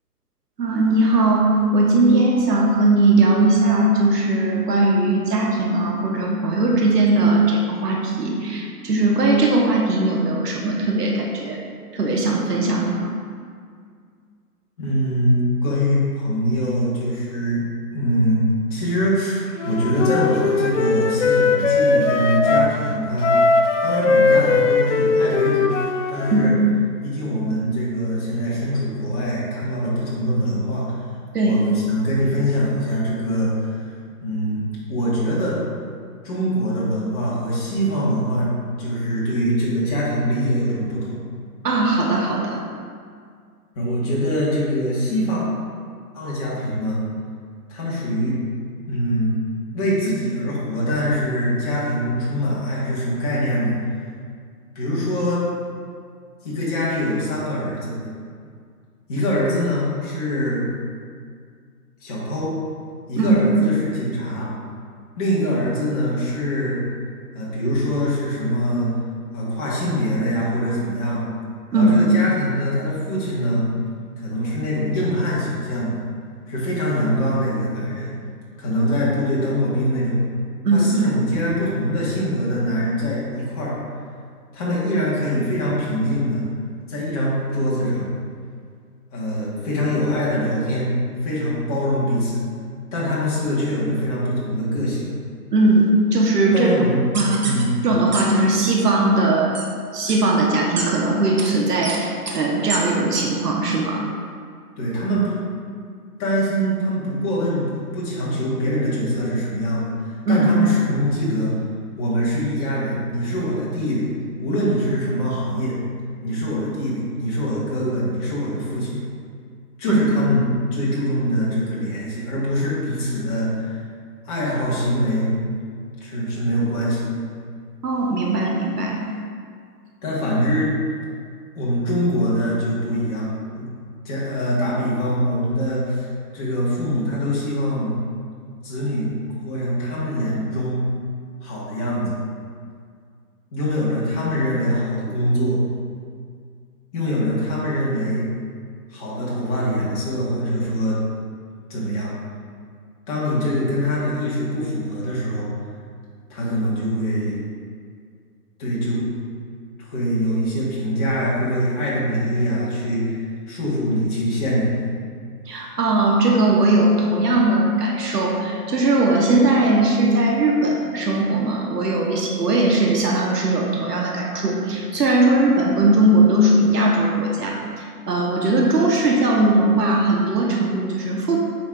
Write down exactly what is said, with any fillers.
啊，你好，我今天想和你聊一下，就是关于家庭啊，或者朋友之间的这个话题。就是关于这个话题，你有没有什么特别感觉，特别想分享的呢？嗯，关于朋友，就是嗯，其实我觉得在我的这个思想记忆里面，家庭它当然每个家庭都是以爱为主的，但是毕竟我们这个现在身处国外，看到了不同的文化，对。我想跟你分享一下这个，嗯，我觉得中国的文化和西方文化就是对于这个家庭理解有什么不同。啊，好的好的。呃，我觉得这个西方的家庭呢，他们属于嗯为自己而活，但是家庭充满爱是什么概念呢？比如说，一个家里有三个儿子，一个儿子呢是小偷，一个儿子是警察，另一个儿子呢是呃，比如说是什么呃跨性别的呀，或者怎么样。然后这个嗯。家庭呢，他的父亲呢，可能是那种硬汉形象的，是非常阳刚的一个男人，可能在部队当过兵那种。他嗯。四种截然不同的性格的男人在一块儿，他们依然可以非常平静的在一张桌子上。呃，非常有爱的聊天，非常包容彼此，但他们四个却有着非常不同的个性。嗯，就是这种的话，但是我们嗯。这种的话就是西方的西方的家庭可能会存在，呃，这样的一种情况，是吗？对，他们不担心，他们不过问，不不强求别人的角色是什么样的，但他们嗯。始终记得我们是一家人，你是我的弟弟，无论你是什么行业，你是我的弟弟，你是我的哥哥，你是我的父亲。这是他们最注重的这个联系，而不是彼此的爱好行为是是没有关系的。哦，明白明白。但反之，我们中国的就不一样。嗯，假呃，打比方，我们的这个父母他都希望子女活成他们眼中好的样子，拥有着他们认为好的工作，拥有着他们认为好的头发的颜色，或者说怎么样。当你这个跟他的意识不符合的时候，他可能就会对，就会有一些评价呀，或者以爱的名义啊，去束缚你，去限制你。啊，这个我有同样的感受。就是我现在是在日本生活嘛，我有一些我也是相当于是有同样的感触。虽然说日本跟中国都属于亚洲国家，呃，我觉得中式教育文化很多程度就是父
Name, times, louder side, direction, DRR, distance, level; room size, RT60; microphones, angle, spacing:
voice 1, 0.6-11.6 11.9-13.1 26.3-26.5 31.3-31.6 41.6-42.6 63.1-63.4 71.7-72.0 80.6-80.9 95.5-96.7 97.1-97.4 97.8-99.7 99.9-104.0 110.3-110.5 119.9-120.0 127.8-129.1 165.5-181.4, right 2 dB, 85° right, -1 dB, 1.2 m, -19 dB
voice 2, 14.8-17.6 17.9-23.4 23.8-26.5 27.0-30.8 31.4-33.9 34.2-34.6 34.9-35.6 36.2-38.5 38.8-41.1 43.7-45.4 46.1-47.0 47.7-48.4 48.9-49.3 49.7-53.8 54.7-55.4 56.4-58.1 59.1-60.6 62.0-62.5 63.1-64.5 65.2-66.8 67.3-68.9 69.3-71.3 71.7-73.6 74.2-76.0 76.5-78.1 78.6-80.2 80.7-83.8 84.5-86.4 86.9-88.1 89.1-90.9 91.2-92.4 92.9-95.1 96.5-97.0 97.4-97.8 104.8-105.4 106.2-111.5 112.0-114.1 114.4-115.8 116.2-119.0 119.8-120.4 120.7-123.8 124.2-125.3 126.0-127.1 130.0-130.7 131.5-133.3 133.6-133.7 134.0-136.1 136.3-138.0 138.6-139.1 139.4-140.8 141.4-142.2 143.5-145.6 146.9-148.2 148.9-151.0 151.7-152.1 153.1-155.5 156.3-157.4 158.6-159.1 159.9-164.8, equal, 25° left, -6 dB, 1.5 m, -23 dB
Wind instrument woodwind instrument, 19.6-22.7 23.2-26.5, left 4 dB, 50° left, 0.7 m, -19 dB
sound 1, 97.1-97.6 98.1-98.2 98.5-98.9 99.5-99.7 100.1-100.2 100.8-100.9 101.4-101.5 101.8-102.0 102.3-102.4 102.7-102.8 103.1-103.2 103.7-103.8, right 4 dB, 30° right, 0.6 m, -28 dB
8.5 x 5.7 x 2.5 m, 2.1 s
hypercardioid pair, 150°, 47 cm